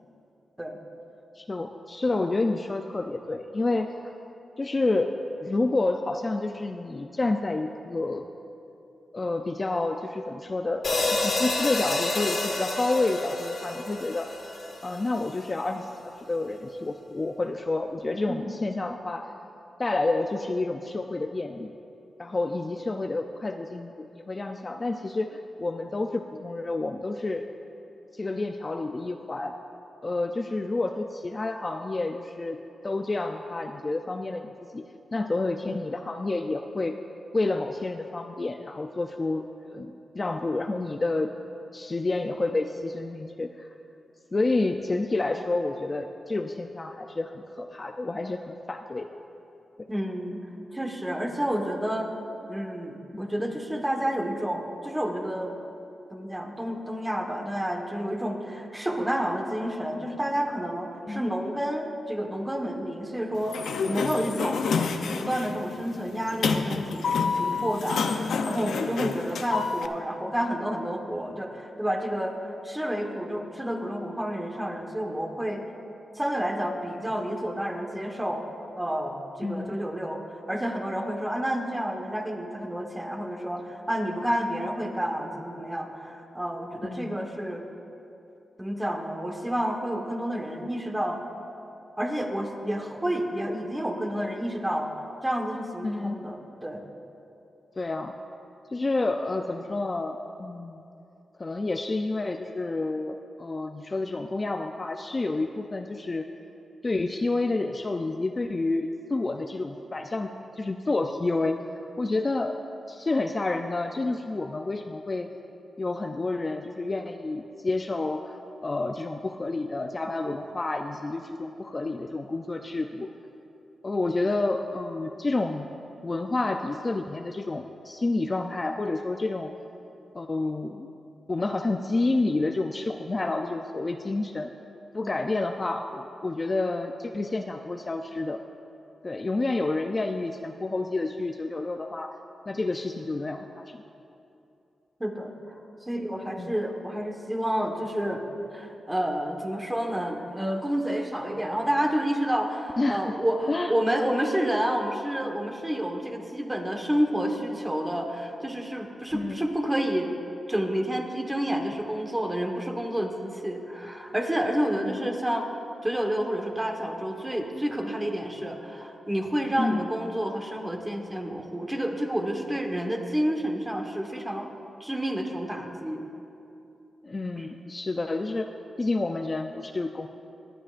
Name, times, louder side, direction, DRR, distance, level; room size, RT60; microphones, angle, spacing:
voice 1, 1.4-4.1 4.6-5.1 5.4-8.3 9.1-14.3 14.8-19.3 19.8-21.7 22.2-27.4 28.1-29.5 30.0-34.8 35.1-37.0 37.3-41.3 41.7-43.7 44.3-49.1 49.8-49.9 61.1-61.2 79.4-79.8 86.8-87.2 95.8-96.2 97.8-98.2 98.7-100.9 101.4-106.3 106.8-111.6 112.0-112.5 112.9-115.3 115.8-123.1 123.8-125.7 126.0-129.5 130.1-130.9 131.3-134.5 134.9-138.4 139.0-142.2 142.5-143.8 146.4-146.6 152.8-153.2 153.5-153.7 159.1-159.4 164.8-165.1 169.6-169.9 177.0-178.5 178.8-180.1, left 2 dB, 30° left, 5 dB, 0.4 m, -29 dB
sound 1, 10.8-15.2, left 2 dB, 60° left, 1.9 m, -29 dB
voice 2, 49.9-50.4 50.7-52.1 52.5-55.6 56.1-64.7 65.0-75.6 76.1-78.4 78.8-87.7 88.6-91.2 92.0-94.9 95.2-96.8 135.0-135.3 145.0-148.2 148.5-160.1 160.5-165.5 165.8-174.5 174.8-176.0 177.4-177.5, equal, 10° right, 3 dB, 1.3 m, -30 dB
Sliding door, 63.4-69.9, left 5 dB, 85° left, 0.6 m, -28 dB
21.5 x 9.9 x 2.5 m, 2.8 s
cardioid pair, 90°, 0 cm